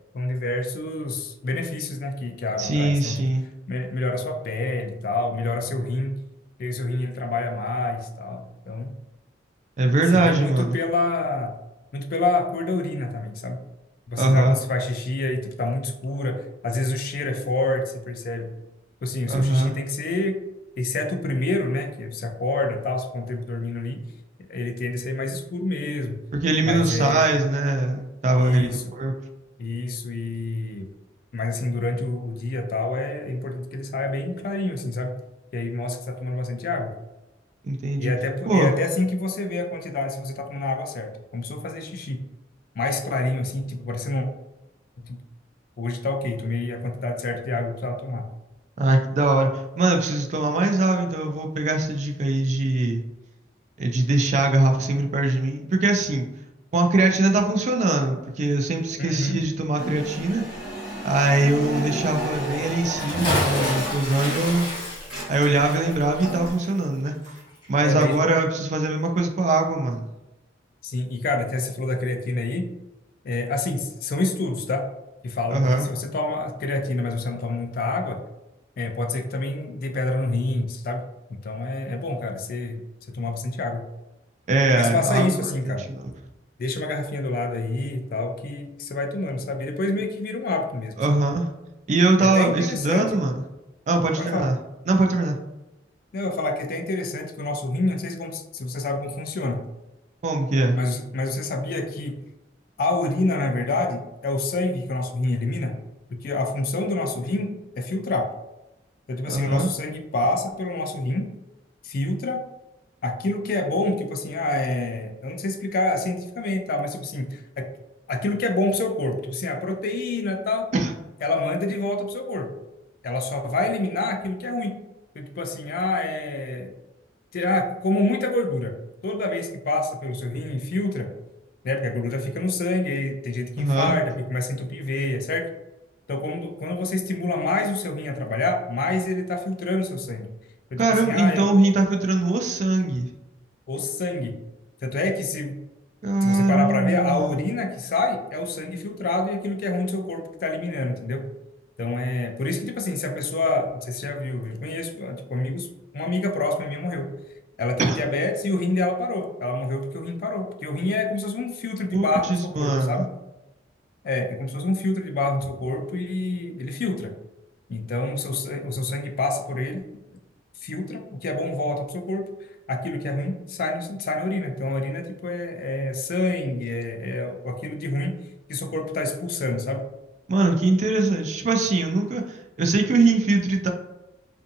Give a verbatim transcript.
com diversos benefícios, né, que, que a água Sim, traz, tanto sim. me- melhora a sua pele e tal, melhora seu rim, e aí o seu rim ele trabalha mais e tal. Então, É você vê verdade, muito mano. pela, muito pela cor da urina também, sabe? Tipo assim, na hora que você Aham, faz xixi aí, tipo, tá muito escura, às vezes o cheiro é forte, você percebe. Tipo assim, o seu xixi tem aham. que ser, exceto o primeiro, né, que você acorda e tal, você fica um tempo dormindo ali, ele tende a ser mais escuro mesmo. Porque elimina Mas os sais, é né? Tava ali no isso, corpo. isso e mas assim, durante o, o dia e tal, é importante que ele saia bem clarinho, assim, sabe? E aí mostra que você tá tomando bastante água. E é Entendi. até, po- é até Pô, assim que você vê a quantidade, se você tá tomando a água certa. Começou a fazer xixi. Mais clarinho, assim, tipo, parecendo. Tipo, hoje tá ok, tomei a quantidade certa de água que eu precisava tomar. ah, que da hora. Mano, eu preciso tomar mais água, então eu vou pegar essa dica aí de, é, de deixar a garrafa sempre perto de mim. Porque assim, com a creatina tá funcionando. Porque eu sempre esquecia de Uhum. tomar creatina. Aí eu deixava bem ali em cima, tava inclusão, aí eu olhava e lembrava e tava funcionando, né? Mas É, agora eu daí, preciso fazer a mesma coisa com a água, mano. sim, e cara, até você falou da creatina aí, é, assim, são estudos, tá? Que falam que se Aham. você toma creatina, mas você não toma muita água, é, pode ser que também dê pedra no rim, sabe? Então é, é bom, cara, você, você tomar bastante água. É, Mas faça água é isso, assim, importante, cara. mano. Deixa uma garrafinha do lado aí e tal, que, que você vai tomando, sabe? E depois meio que vira um hábito mesmo, sabe? Aham. E eu É até tava estudando, interessante. mano. Ah, pode Pode falar. terminar. Não, pode terminar. Não, eu vou falar que é até interessante que o nosso rim, não sei se, como- se você sabe como funciona, Como que é? mas, mas você sabia que a urina, na verdade, é o sangue que o nosso rim elimina? Porque a função do nosso rim é filtrar. Então, tipo assim, o nosso Aham. sangue passa pelo nosso rim, filtra aquilo que é bom, tipo assim, ah, é... eu não sei explicar cientificamente, tá? Mas, tipo assim, é- aquilo que é bom pro seu corpo, tipo assim, a proteína e tal, ela manda de volta pro seu corpo. Ela só vai eliminar aquilo que é ruim. Então, tipo assim, ah, é... Ah, como muita gordura. Toda vez que passa pelo seu rim e filtra, né? Porque a gordura fica no sangue, aí tem gente que infarta, Aham. que começa a entupir veia, certo? Então, quando, quando você estimula mais o seu rim a trabalhar, mais ele está filtrando o seu sangue. Então, tipo assim, Caramba, ah, então o eu, rim tá filtrando o sangue. o sangue. Tanto é que se, se você parar para ver, a Caramba. urina que sai é o sangue filtrado e aquilo que é ruim do seu corpo que está eliminando, entendeu? Então, é por isso que, tipo assim, se a pessoa, não sei se você já viu, eu conheço, tipo, amigos, uma amiga próxima minha morreu. Ela teve diabetes e o rim dela parou. Ela morreu porque o rim parou. Porque o rim é como se fosse um filtro de barro no Putz, seu corpo, sabe? mano. É, é como se fosse um filtro de barro no seu corpo e ele filtra. Então, o seu, sangue- o seu sangue passa por ele, filtra, o que é bom volta para o seu corpo, aquilo que é ruim sai, no, sai na urina. Então, a urina tipo, é, é sangue, é, é aquilo de ruim que o seu corpo está expulsando, sabe? Mano, que interessante. Tipo assim, eu nunca. Eu sei que o rim filtra e tal.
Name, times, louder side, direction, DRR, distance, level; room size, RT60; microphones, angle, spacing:
voice 1, 0.1-3.2 3.7-6.2 6.6-8.9 10.1-11.5 11.9-13.6 14.1-18.5 19.0-20.4 20.8-24.0 24.5-26.2 26.6-27.3 28.3-28.9 29.6-30.9 31.3-35.1 35.5-36.9 38.0-42.2 42.8-44.3 45.0-45.2 45.8-48.3 59.0-59.4 67.8-68.2 70.8-72.7 73.2-74.9 75.2-78.2 78.8-81.0 81.4-82.8 83.1-83.9 84.7-85.8 86.6-91.2 92.2-93.1 94.2-94.5 96.1-99.6 100.8-102.2 102.8-105.8 106.1-108.3 109.1-111.3 111.8-112.4 113.0-117.7 118.1-120.7 121.2-122.5 123.0-124.7 125.2-126.7 127.3-128.8 129.0-131.1 131.6-135.5 136.1-140.3 140.7-141.6 143.7-144.4 144.8-145.6 146.2-151.3 151.8-155.7 155.9-157.1 157.6-163.1 164.0-167.1 167.7-169.8 170.6-172.3 172.7-178.2 178.5-179.8, left 2 dB, 50° left, 6 dB, 0.3 m, -27 dB
voice 2, 2.6-3.4 9.8-10.8 14.1-14.6 19.3-19.7 26.3-29.1 37.6-38.1 38.5-38.7 48.8-53.0 53.8-56.3 56.7-60.4 61.0-64.7 65.3-67.2 67.7-70.0 75.5-75.9 84.5-86.1 91.0-91.5 91.9-93.3 93.9-94.6 94.9-95.4 100.2-100.8 109.3-109.7 120.7-120.9 133.6-133.9 140.8-143.1 146.0-147.4 157.8-158.0 161.9-163.0 180.3-183.7, right 2 dB, 40° right, 4 dB, 0.3 m, -22 dB
sound 1, 59.8-64.7 65.0-66.5, equal, 5° right, 0.9 m, -33 dB
Bathtub (filling or washing) / Splash splatter, 62.9-67.8 68.1-68.2, left 1 dB, 25° left, 0.8 m, -29 dB
2.5 x 2.5 x 2.6 m, 0.96 s
head